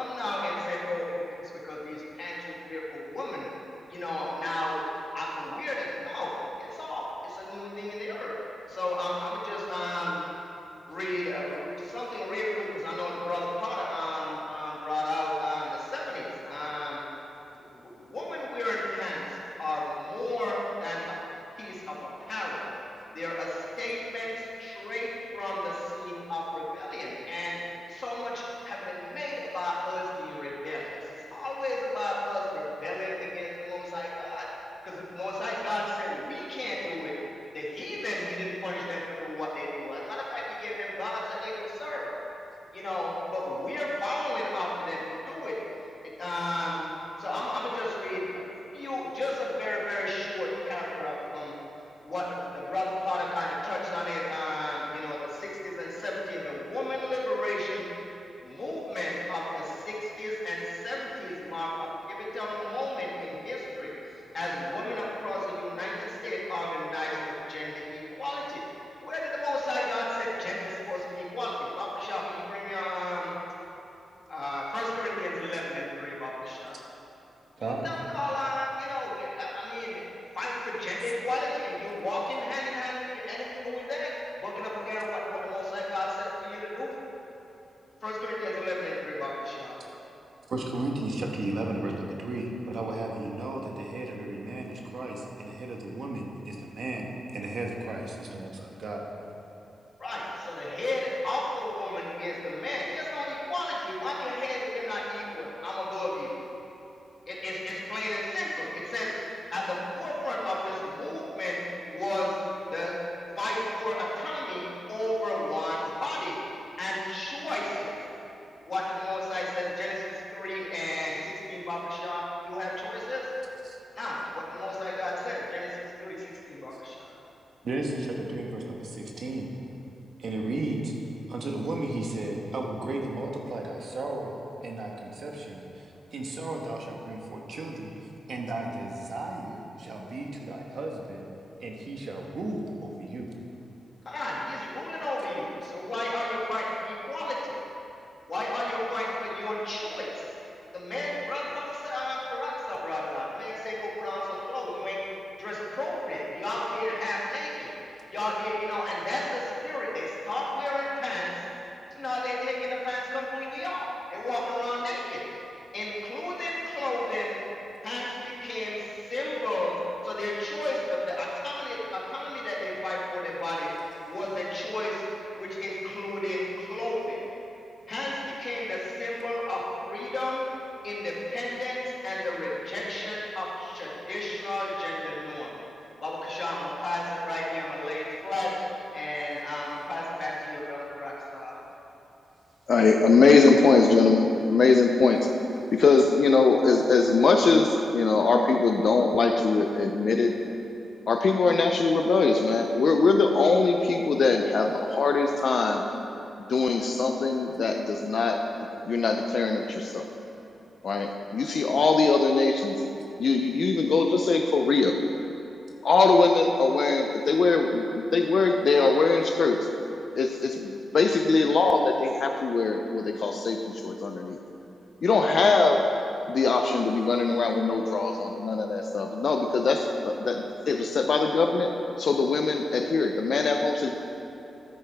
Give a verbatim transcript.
Come now and say, oh, it's because these anxious, fearful women, you know, now I'm weird. No, it's all, it's a new thing in the earth. So um, I would just um, read uh, something real quick, because I know the brother Potter um, um, brought out uh, the seventies. Um, Woman-wearing pants are more than a piece of apparel. They are a statement straight from the seed of rebellion. And so much have been made about us being rebellious. It's always about us rebelling against the Most High God. Because the Most High God said we can't do it. The heathen, we didn't punish them for what they do. As a matter of fact, we gave them gods that they would serve. You know, but we're following after them to do it. Um, so I'm, I'm going to just read you just a very, very short paragraph from what the brother Potter kind of touched on it, um, you know, the sixties and seventies, the woman liberation movement of the sixties and seventies mark a pivotal moment in history as women across the United States organized for gender equality. Where did the Most High God say gender is supposed to be equality? Papa Shah, can you bring your um, uh, First Corinthians eleven and three, Papa Shah? Don't call on, you know, I mean, fight for gender equality. You're walking hand in hand with anything who is there, working up against what, what the Most High God said for you to do. First Corinthians eleven and three, Papa Shah. First Corinthians chapter eleven, verse number three. But I will have you know that the head of every man is Christ, and the head of the woman is the man, and the head of Christ is the Most High God. Right, so the head of the woman is the man. There's no equality. I'm your head, you're not equal. I'm above you. It, it, it's plain and simple. It says at the forefront of this movement was the fight for autonomy over one's body and choices. What the Most High said in Genesis three and sixteen, Baba Shah, you have choices. Now, what the Most High God said, Genesis three sixteen, Baba Shah. Genesis chapter three, verse number sixteen. And it reads, unto the woman he said, I will greatly multiply thy sorrow and thy conception. In sorrow thou shalt bring forth children, and thy desire shall be to thy husband, and he shall rule over you. Ah, he's ruling over you. So why are you fighting for equality? Why are you fighting for your choice? The man, brother, said, I'm not correct, brother. Man say go put on some clothes. You ain't dressed appropriate. Y'all here half naked. Y'all here, you know, and that's the spirit. They stop wearing pants. So now they're taking the pants completely off. They walk around naked. Including clothing, pants became symbols. So their choice of the autonomy, autonomy that they fight for their body was a choice which included clothing. Pants became the symbol of freedom, independence, and the rejection of traditional gender norms. Baba Kasham, I'm going to pass it right here on the ladies' flag, and I'm um, pass it back to you, Brother Rockstar. All right, amazing points, gentlemen. Amazing points. Because, you know, as, as much as, you know, our people don't like to admit it, our people are naturally rebellious, man. We're, we're the only people that have the hardest time doing something that does not, you're not declaring it yourself, right? You see all the other nations, you, you even go, just say Korea, all the women are wearing, if they wear, if they wear, they are wearing skirts. It's, it's basically a law that they have to wear what they call safety shorts underneath. You don't have the option to be running around with no drawers on, none of that stuff. No, because that's that it was set by the government, so the women adhere. The man at home said,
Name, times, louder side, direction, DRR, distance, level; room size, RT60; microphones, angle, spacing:
voice 1, 0.0-3.5 3.9-4.9 5.1-8.3 8.7-10.2 10.9-17.0 17.5-21.0 21.6-22.7 23.1-27.6 27.9-34.5 34.8-37.1 37.5-42.1 42.7-45.6 46.2-46.9 47.2-48.3 48.7-51.6 52.0-58.0 58.4-73.3 74.3-76.8 77.6-80.1 80.3-84.1 84.4-86.9 88.0-89.8 100.0-106.4 107.3-109.1 109.5-111.6 111.9-112.4 112.7-113.0 113.4-116.4 116.8-117.9 118.7-123.3 124.0-127.1 144.1-147.6 148.3-150.3 150.7-155.0 155.4-157.7 158.1-161.5 162.0-165.2 165.7-167.4 167.8-169.8 170.0-173.7 174.1-175.0 175.4-177.3 177.9-180.5 180.8-185.6 186.0-188.5 188.9-191.5, left 1 dB, 40° left, -5 dB, 2.2 m, -33 dB
voice 2, 77.6-77.9 90.5-99.1 123.7-123.8 127.6-129.5 130.2-130.9 131.3-141.3 141.6-143.3, right 2 dB, 60° right, 0 dB, 1.2 m, -34 dB
voice 3, 192.7-195.3 195.7-200.3 201.1-205.8 206.5-208.4 208.8-210.1 210.8-212.8 213.2-214.9 215.8-219.7 220.1-224.4 225.0-225.8 226.3-231.7 232.0-234.0, left 4 dB, 60° left, 4 dB, 0.5 m, -22 dB
13.0 x 8.5 x 3.5 m, 2.9 s
wide cardioid pair, 135°, 0 cm